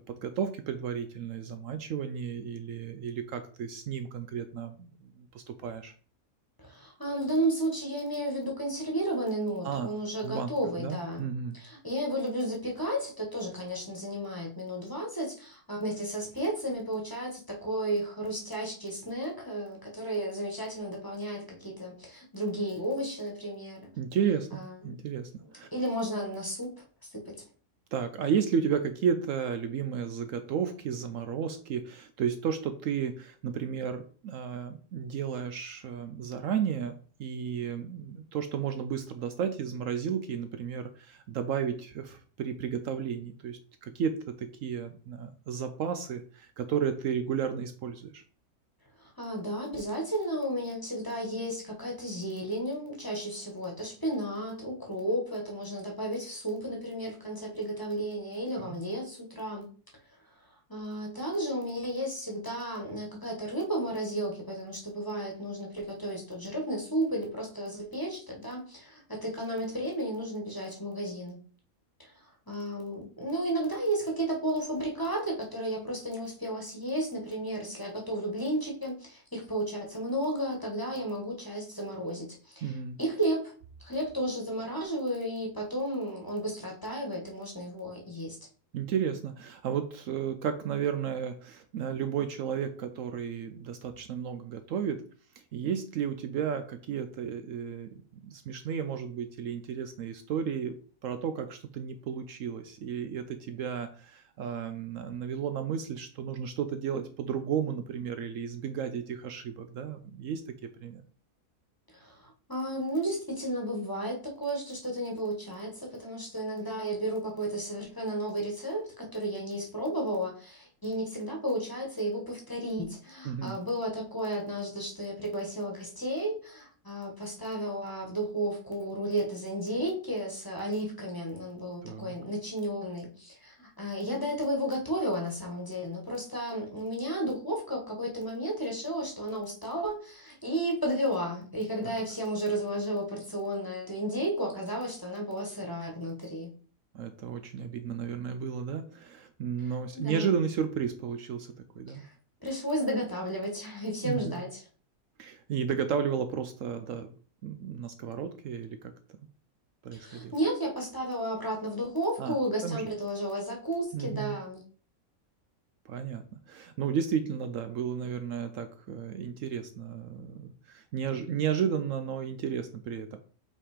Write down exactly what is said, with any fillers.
подготовки предварительной, замачивании или или как ты с ним конкретно поступаешь? А, в данном случае я имею в виду консервированный нут, А, он уже в банках, готовый, да? да. Мгм. Я его люблю запекать, это тоже, конечно, занимает минут двадцать, а вместе со специями получается такой хрустящий снэк, э, который замечательно дополняет какие-то другие овощи, например. Интересно, А, интересно. Или можно на суп сыпать. Так, а есть ли у тебя какие-то любимые заготовки, заморозки? То есть то, что ты, например, а, делаешь, э, заранее, и, м, то, что можно быстро достать из морозилки и, например, добавить в при приготовлении. То есть какие-то такие, а, запасы, которые ты регулярно используешь. А, да, обязательно. У меня всегда есть какая-то зелень. м, Чаще всего это шпинат, укроп. Это можно добавить в суп, например, в конце приготовления или в Так. омлет с утра. А, Также у меня есть всегда э, какая-то рыба в морозилке, потому что бывает нужно приготовить тот же рыбный суп или просто запечь, тогда это экономит время, не нужно бежать в магазин. Ам, Ну, иногда есть какие-то полуфабрикаты, которые я просто не успела съесть. Например, если я готовлю блинчики, их получается много, тогда я могу часть заморозить. И Мгм. хлеб. Хлеб тоже замораживаю, и потом он быстро оттаивает, и можно его есть. Интересно. А вот, э, как, наверное, э, любой человек, который достаточно много готовит, есть ли у тебя какие-то, э, смешные, может быть, или интересные истории про то, как что-то не получилось? И это тебя, а, на навело на мысль, что нужно что-то делать по-другому, например, или избегать этих ошибок, да? Есть такие примеры? А, ну, действительно, бывает такое, что что-то не получается, потому что иногда я беру какой-то совершенно новый рецепт, который я не испробовала, и не всегда получается его повторить. А, Мгм. Было такое однажды, что я пригласила гостей, а, поставила в духовку рулет из индейки с оливками, он был такой Так. начиненный. А, Я до этого его готовила на самом деле, но просто у меня духовка в какой-то момент решила, что она устала и подвела. И когда я всем уже разложила порционно эту индейку, оказалось, что она была сырая внутри. Это очень обидно, наверное, было, да? Но с Да, неожиданный сюрприз получился такой, да? пришлось доготавливать и всем Мгм. ждать. И доготавливала просто, да, м, на сковородке или как это происходило? Нет, я поставила обратно в А, духовку, там гостям же. предложила закуски, Мгм. да. Понятно. Ну, действительно, да, было, наверное, так, э, интересно, э, неож неожиданно, но интересно при этом.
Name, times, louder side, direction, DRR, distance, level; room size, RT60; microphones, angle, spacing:
voice 1, 0.1-4.9 5.2-5.9 9.6-9.9 10.2-10.5 10.8-11.6 24.0-25.7 27.9-48.2 58.5-58.8 82.6-83.0 88.7-95.0 95.5-100.8 101.0-111.0 123.2-123.6 131.8-132.2 146.9-152.0 154.0-154.4 155.2-157.1 157.4-158.9 159.8-160.3 162.2-162.4 162.6-162.8 163.9-164.4 165.9-173.2, right 7 dB, 70° right, 9 dB, 0.9 m, -33 dB
voice 2, 6.6-11.3 11.5-23.9 24.5-24.9 25.7-26.7 27.1-27.4 49.0-59.7 60.7-71.4 72.0-82.7 83.0-83.5 83.8-88.4 111.9-146.5 149.6-150.3 151.9-152.1 152.4-154.6 159.9-164.6, right 1 dB, 15° left, 0 dB, 1.3 m, -33 dB
5.5 x 3.6 x 4.9 m, 0.42 s
omnidirectional pair, 1.5 m